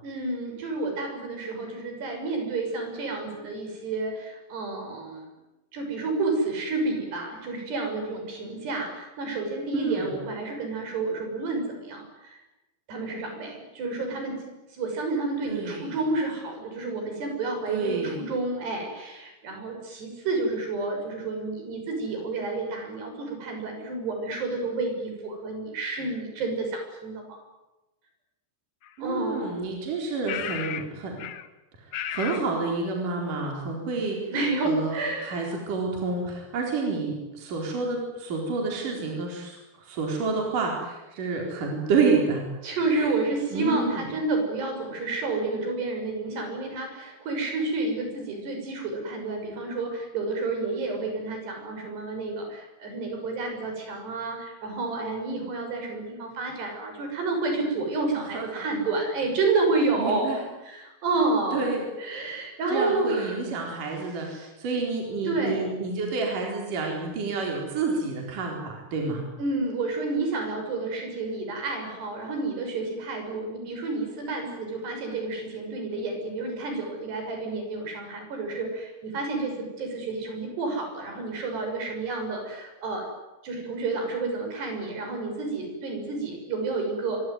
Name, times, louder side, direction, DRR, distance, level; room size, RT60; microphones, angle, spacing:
voice 1, 0.0-5.2 5.7-12.4 12.9-14.4 14.7-27.4 29.0-29.6 34.3-35.6 42.6-60.3 60.6-61.7 62.0-63.4 64.2-64.5 65.3-65.7 69.4-83.0 83.4-87.2, right 3 dB, 70° right, 3 dB, 8.3 m, -30 dB
voice 2, 9.7-10.1 15.5-15.9 17.7-18.2 29.0-31.2 31.8-34.2 34.7-35.0 35.2-42.4 42.9-43.1 43.5-44.1 58.2-58.7 60.0-60.4 61.5-61.9 62.7-69.2, right 4 dB, 50° right, 0 dB, 5.6 m, -29 dB
Fox Screams, 28.8-28.9 30.3-30.9 31.2-31.5 31.9-32.5, left 11 dB, 65° left, 2.3 m, -33 dB
26.0 x 23.0 x 9.5 m, 1.0 s
omnidirectional pair, 4.9 m